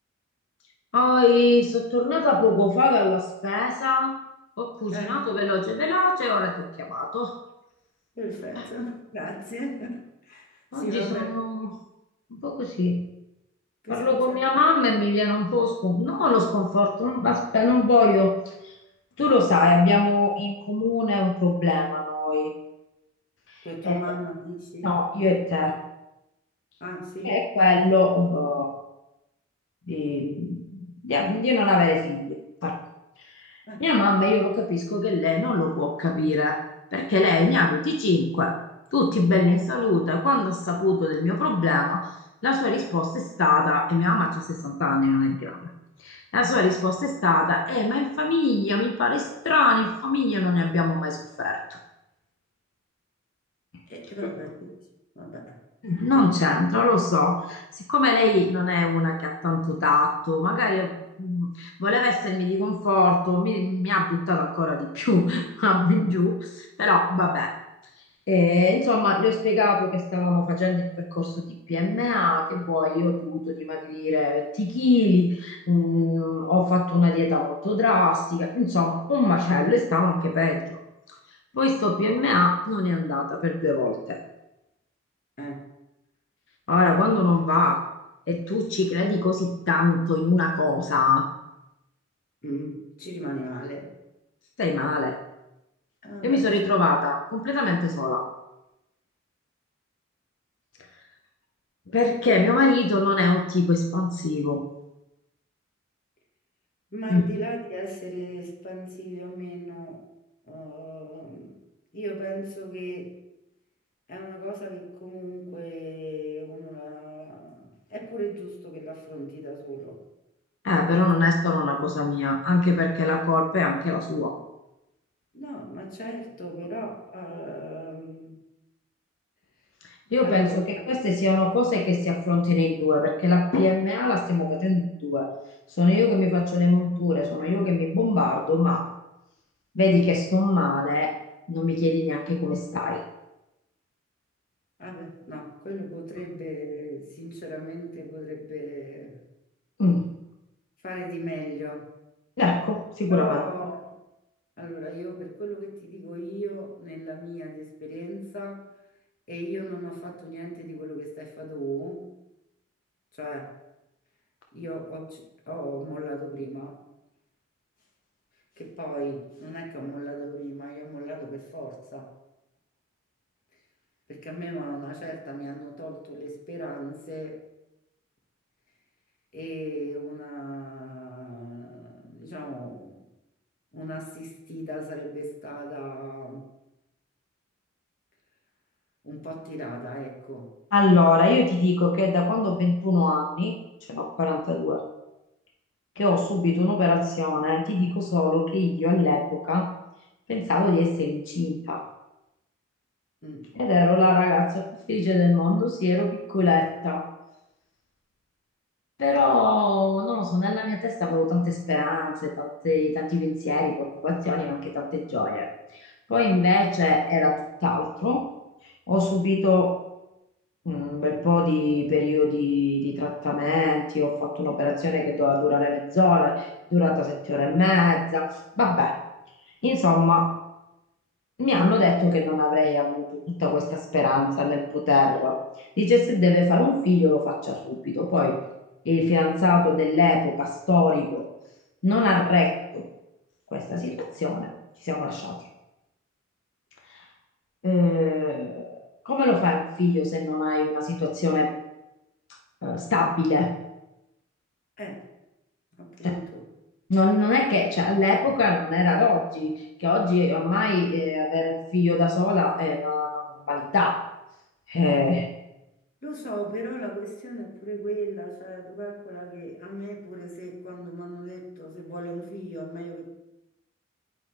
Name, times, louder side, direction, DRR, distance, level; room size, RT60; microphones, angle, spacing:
voice 1, 0.9-4.2 4.6-7.3 8.6-8.7 10.7-11.7 12.3-13.0 13.9-18.7 19.2-22.5 23.8-24.0 24.8-25.8 27.2-28.7 29.9-32.4 32.6-32.8 33.4-33.5 33.8-36.6 36.9-38.6 38.9-42.0 42.4-45.7 46.0-51.8 54.2-54.3 55.8-60.9 61.2-67.5 68.3-80.8 81.5-84.2 86.7-87.8 88.3-91.3 94.6-95.1 96.2-98.3 101.9-104.6 107.1-107.2 120.6-124.3 130.1-135.3 135.8-138.9 139.8-141.2 141.5-143.0 149.8-150.2 152.4-153.4 190.7-193.5 193.9-194.8 196.0-199.7 200.3-201.8 203.6-207.0 209.0-215.5 215.8-218.2 218.9-219.8 220.7-228.3 228.6-228.9 229.6-230.3 231.4-235.4 235.8-238.4 238.9-241.3 241.8-242.8 243.5-244.5 244.8-245.4 246.9-247.0 247.6-248.8 249.1-251.5 252.6-253.5 256.0-256.2 256.9-264.0 264.7-265.3, left 3 dB, 85° left, 3 dB, 0.6 m, -22 dB
voice 2, 4.9-5.3 8.1-11.3 11.6-11.7 13.8-14.4 23.6-25.0 26.8-27.4 33.7-33.8 53.9-54.7 55.1-55.6 56.1-56.3 66.0-66.1 85.4-85.7 92.4-93.9 96.0-96.7 102.3-102.4 106.9-110.0 110.5-111.6 111.9-113.1 114.1-120.0 120.8-121.1 125.3-128.4 130.2-131.0 144.8-149.2 150.8-151.9 153.1-153.9 154.6-158.7 159.3-162.1 163.2-163.5 164.5-166.8 168.6-172.1 174.1-177.4 179.3-183.0 183.7-186.5 189.0-190.5 203.2-203.5 244.1-244.2 254.8-255.0 255.8-256.4 266.0-273.1, equal, 50° left, 0 dB, 1.5 m, -36 dB
9.8 x 3.8 x 4.5 m, 0.91 s
head